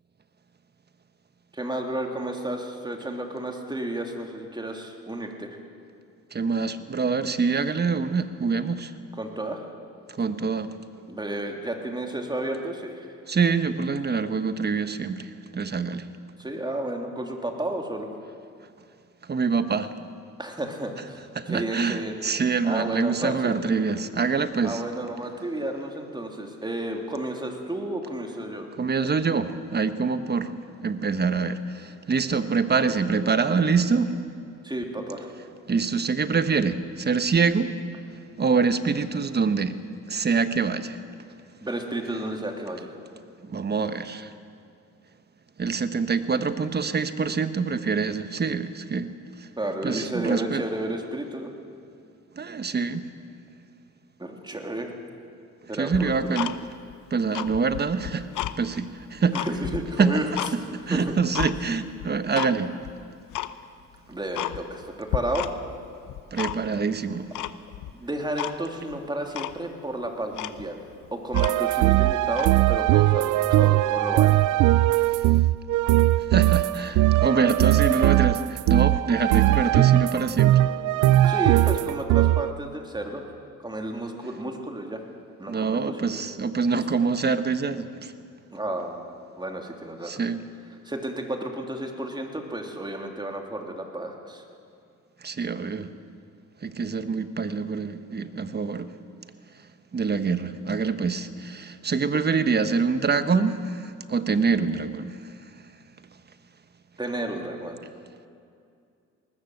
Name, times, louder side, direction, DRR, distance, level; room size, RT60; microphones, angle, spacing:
voice 1, 1.5-5.6 9.2-9.6 11.1-13.1 16.4-18.1 20.4-22.1 22.6-23.6 24.6-28.7 34.6-35.3 41.6-42.9 49.6-51.5 54.2-54.9 55.7-56.5 59.3-60.2 60.9-61.1 64.1-65.5 67.9-70.8 71.1-74.3 81.3-83.3 83.6-85.0 85.4-86.3 88.5-89.1 89.4-90.2 90.8-94.4 107.0-107.8, right 1 dB, 15° right, 2 dB, 3.3 m, -32 dB
voice 2, 6.3-8.9 10.2-10.7 13.3-16.1 19.2-19.9 21.3-24.8 28.8-30.5 30.8-34.2 35.7-37.8 38.4-39.8 40.1-41.0 43.4-44.4 45.6-49.1 49.4-49.5 49.8-50.6 52.3-53.1 55.8-56.5 57.1-58.3 58.6-59.4 60.0-60.2 60.9-62.7 66.3-67.3 76.3-80.6 85.5-88.1 90.0-90.4 95.2-95.9 96.6-98.9 99.9-105.3, right 5 dB, 35° right, 10 dB, 1.3 m, -25 dB
Tick-tock, 55.9-56.9 57.2-58.6 59.0-60.5 60.9-61.5 62.0-62.5 62.8-62.9 63.3-63.5 63.9-64.0 64.3-64.8 65.1-65.8 66.0-66.8 67.3-67.9 68.4-68.6 68.9-69.0 69.3-69.6 70.0-70.1 70.3-71.8 72.3-72.5, left 13 dB, 80° left, 0.9 m, -32 dB
sound 1, 71.3-82.5, right 16 dB, 80° right, 0.5 m, -20 dB
20.0 x 19.5 x 8.0 m, 2.4 s
cardioid pair, 90°, 30 cm